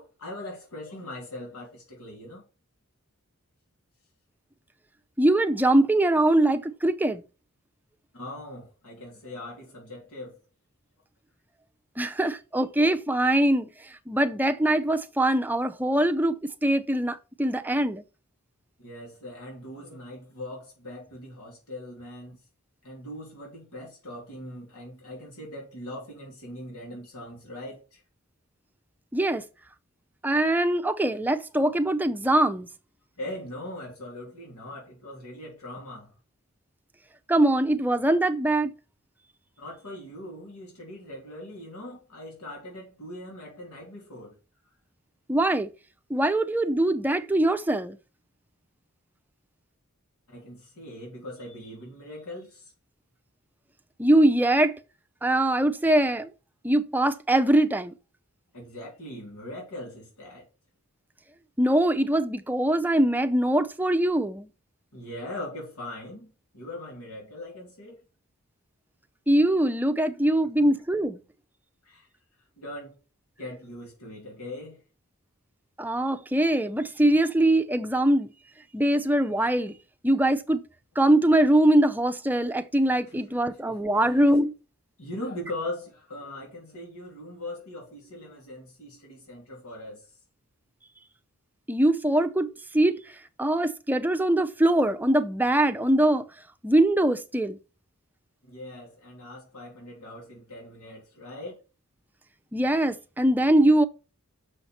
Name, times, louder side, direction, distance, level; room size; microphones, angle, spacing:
voice 1, 0.0-2.4 8.1-10.4 18.8-22.4 22.8-28.0 33.2-36.2 39.6-44.4 50.3-52.7 58.5-60.5 64.9-68.0 70.6-70.7 71.8-72.1 72.6-73.0 73.4-74.8 83.1-83.2 83.4-84.2 85.0-90.1 98.4-101.6, left 1 dB, 80° left, 3.1 m, -40 dB
voice 2, 5.2-7.2 12.0-18.0 29.1-29.4 30.2-32.7 37.3-38.7 45.3-45.7 46.1-48.0 54.0-54.7 55.2-56.3 56.6-57.9 61.6-64.5 69.3-71.2 75.8-78.3 78.7-79.8 80.0-80.6 81.0-84.5 91.7-92.5 92.7-93.0 93.4-96.2 96.6-97.6 102.5-103.9, right 1 dB, 10° right, 0.6 m, -22 dB
6.4 x 5.7 x 4.4 m
head